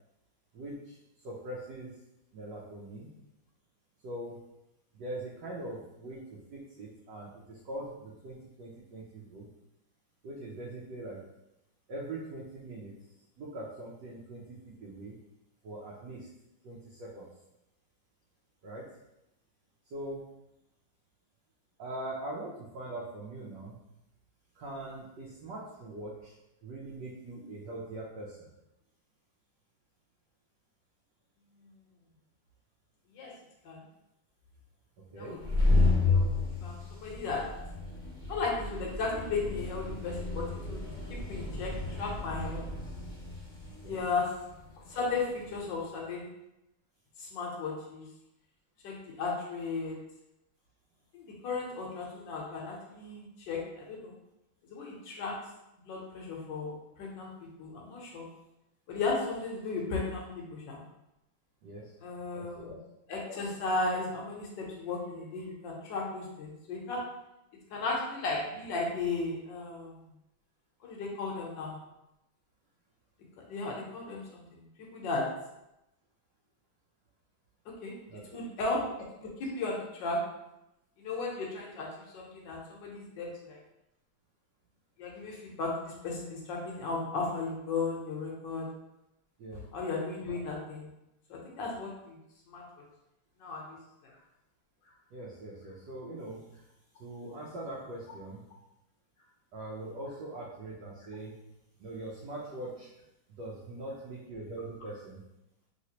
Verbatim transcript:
which suppresses melatonin. So there's a kind of way to fix it, and it is called the twenty twenty twenty rule, which is basically like every twenty minutes, look at something twenty feet away for at least twenty seconds, right? So uh, I want to find out from you now, can a smartwatch really make you a healthier person? Yes, it can. That Okay. would make me healthy. Because somebody that not like it would exactly make me a healthy person, but it will keep me in check, track my yeah certain features of certain smartwatches, check the heart rate. I think the current ultra tuner can actually check. I don't know. It's the way it tracks blood pressure for pregnant people. I'm not sure, but it has something to do with pregnant people, Sha. Yes. Yes, um, yes. Exercise, how many steps you walk in a day, you can track those things. So it can it can actually like be like a um, what do they call them now? They, ca- they, are, they call them something. People that okay, it Uh, could help, it could keep you on the track. You know when you're trying to achieve something and somebody's there to like you're giving feedback to this person is tracking how, how far you've gone, your record, yeah. how you're doing doing that thing. So I think that's what the smartwatch nowadays is like. Yes, yes, yes. So, you know, to answer that question, I would also add to it and say, you know, your smartwatch does not make you a healthy person.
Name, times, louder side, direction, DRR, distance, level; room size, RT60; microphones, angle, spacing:
voice 1, 0.5-1.0 1.2-2.0 2.3-3.2 4.0-4.5 4.9-9.5 10.2-11.3 11.9-13.0 13.4-15.2 15.6-16.3 16.6-17.3 18.6-18.8 19.9-20.3 21.8-23.8 24.5-26.3 26.6-28.5 35.1-35.5 43.6-44.0 61.6-61.9 62.3-62.5 78.1-78.4 89.4-89.6 95.1-96.6 96.9-98.4 99.5-101.4 101.8-102.9 103.4-105.2, right 1 dB, 70° right, -6 dB, 1.2 m, -42 dB
voice 2, 35.2-35.6 36.0-36.3 36.6-37.4 38.3-40.8 41.1-41.7 42.0-42.6 43.9-44.3 44.9-46.3 47.2-48.1 48.8-50.0 51.1-54.2 54.7-55.3 55.8-57.3 57.6-58.3 58.9-60.8 62.0-62.8 63.1-67.0 67.7-70.0 70.8-71.8 73.4-74.6 74.9-75.3 77.8-77.9 78.3-78.8 79.2-80.2 81.0-81.9 82.1-83.6 85.0-88.7 89.7-90.8 91.3-92.2 92.5-92.6 93.4-93.8 94.0-94.2, left 3 dB, 70° left, -1 dB, 1.3 m, -35 dB
sound 1, 35.2-45.7, left 3 dB, 30° left, 1.0 m, -32 dB
3.2 x 3.0 x 2.8 m, 0.88 s
omnidirectional pair, 2.1 m